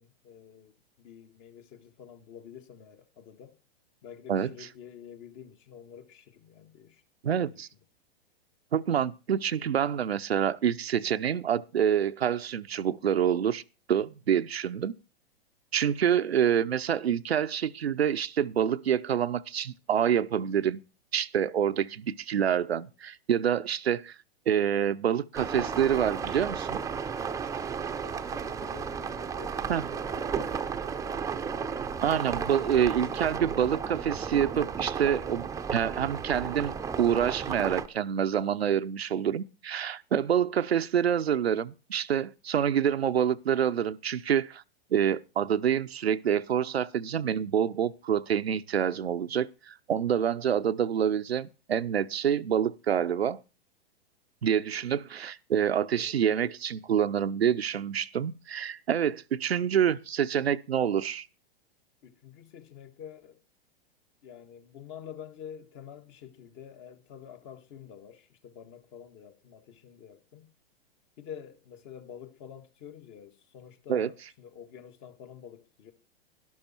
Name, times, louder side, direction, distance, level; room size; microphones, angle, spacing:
voice 1, 0.0-3.6 4.0-7.7 28.0-31.8 55.9-56.2 62.0-63.4 64.2-70.5 71.2-75.9, left 8 dB, 40° left, 1.9 m, -48 dB
voice 2, 7.2-7.7 8.7-13.6 13.9-14.9 15.7-20.8 21.1-24.2 24.5-26.8 29.7-29.8 32.0-44.6 44.9-53.4 54.4-61.3 73.9-74.1, right 9 dB, 85° right, 0.7 m, -27 dB
sound 1, 25.3-37.9, right 6 dB, 10° right, 0.7 m, -34 dB
12.0 x 12.0 x 4.4 m
hypercardioid pair, 115°, 30 cm